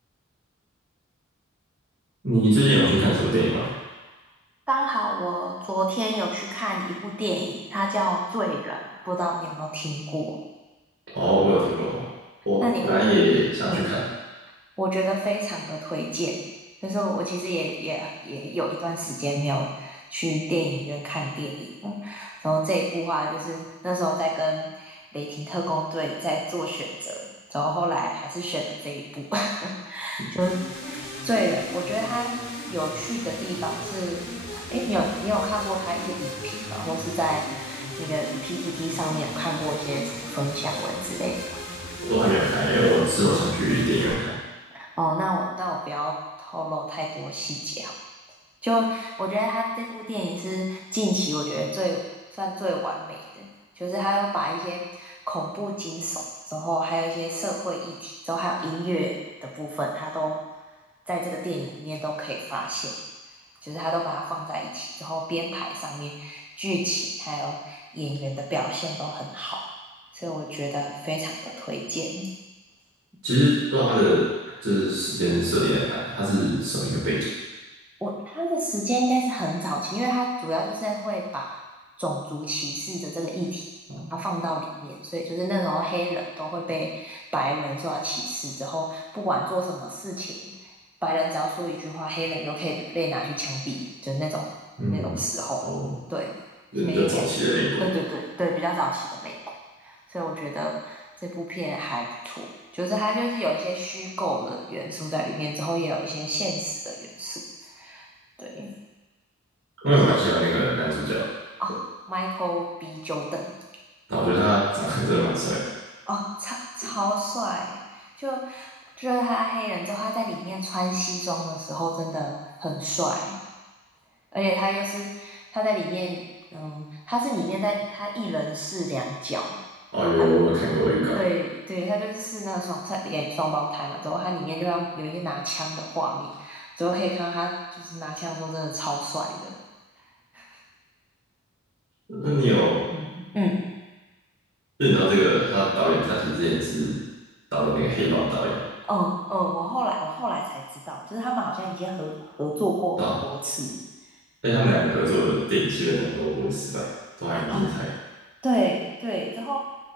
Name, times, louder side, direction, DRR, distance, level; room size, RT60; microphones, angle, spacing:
voice 1, 2.2-3.7 11.1-12.0 12.5-14.0 42.1-44.4 73.2-74.2 74.6-77.3 83.9-84.0 94.8-95.2 95.6-95.9 96.7-97.8 109.8-111.3 114.1-115.6 116.8-116.9 129.9-131.2 142.1-142.8 144.8-147.0 147.5-148.6 153.0-153.1 154.4-156.9 157.2-157.9, right 1 dB, 55° right, -8 dB, 2.3 m, -22 dB
voice 2, 4.7-10.4 12.6-13.2 13.6-13.9 14.8-16.5 16.8-32.4 32.7-41.6 44.7-48.0 48.6-52.0 52.3-53.5 53.8-60.4 61.1-62.9 63.6-69.7 70.1-72.3 78.0-81.6 82.0-83.6 84.1-90.5 91.0-94.6 94.8-95.7 96.1-96.3 96.8-97.3 97.8-99.4 99.8-108.0 108.4-108.7 109.9-110.3 111.6-111.8 112.1-113.6 116.1-123.4 124.3-126.2 126.5-129.6 130.2-130.4 131.1-139.6 140.3-140.6 142.2-143.7 148.9-153.8 154.7-154.9 157.3-158.0 158.4-159.6, right 1 dB, 5° right, -2 dB, 0.8 m, -29 dB
sound 1, 30.4-44.1, left 1 dB, 50° left, 2.1 m, -35 dB
5.8 x 4.7 x 4.5 m, 1.1 s
head